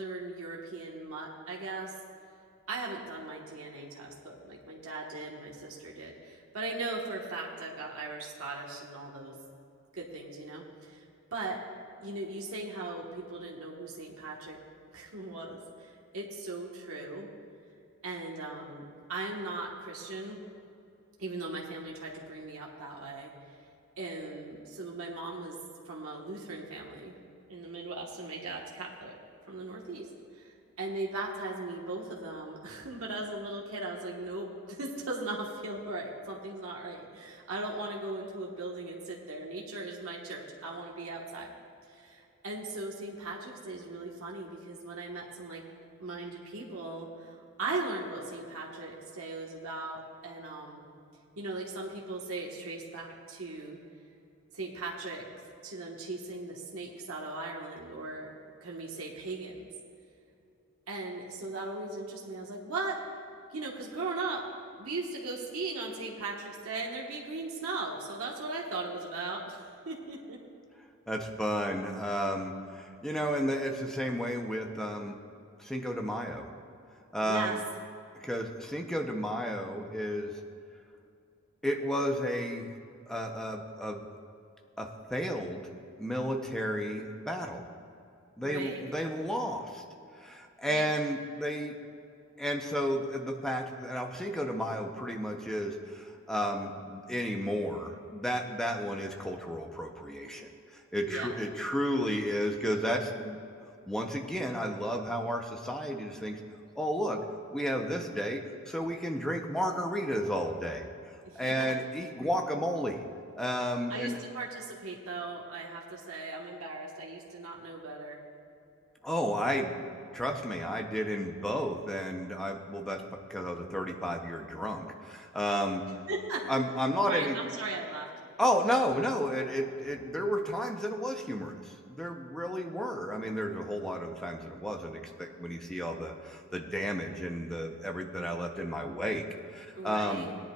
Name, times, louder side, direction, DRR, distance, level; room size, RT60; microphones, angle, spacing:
voice 1, 0.0-1.9 2.7-9.4 9.9-11.1 11.3-11.6 12.0-14.6 14.9-17.3 18.0-18.8 19.1-20.4 21.2-23.6 24.0-25.6 25.8-27.1 27.5-29.1 29.5-30.0 30.3-41.5 41.9-45.6 46.0-50.8 51.4-53.8 54.5-55.2 55.6-58.3 58.6-59.7 60.9-63.0 63.5-64.4 64.8-70.4 77.2-77.5 88.4-88.8 90.7-90.9 101.0-101.3 111.2-111.7 113.9-118.2 126.1-126.5 127.1-128.1 139.7-140.3, right 2 dB, 85° right, -2 dB, 1.2 m, -38 dB
voice 2, 71.1-75.2 75.6-76.5 77.1-77.6 78.1-80.3 81.6-82.7 83.1-84.1 84.8-85.6 86.0-87.6 88.4-89.8 90.2-91.8 92.4-103.4 103.9-106.4 106.8-107.2 107.5-108.4 108.7-110.9 111.4-113.0 113.3-114.2 119.0-125.9 126.5-127.4 128.4-139.2 139.5-140.3, equal, ahead, 2 dB, 0.6 m, -32 dB
18.0 x 10.5 x 2.3 m, 2.6 s
head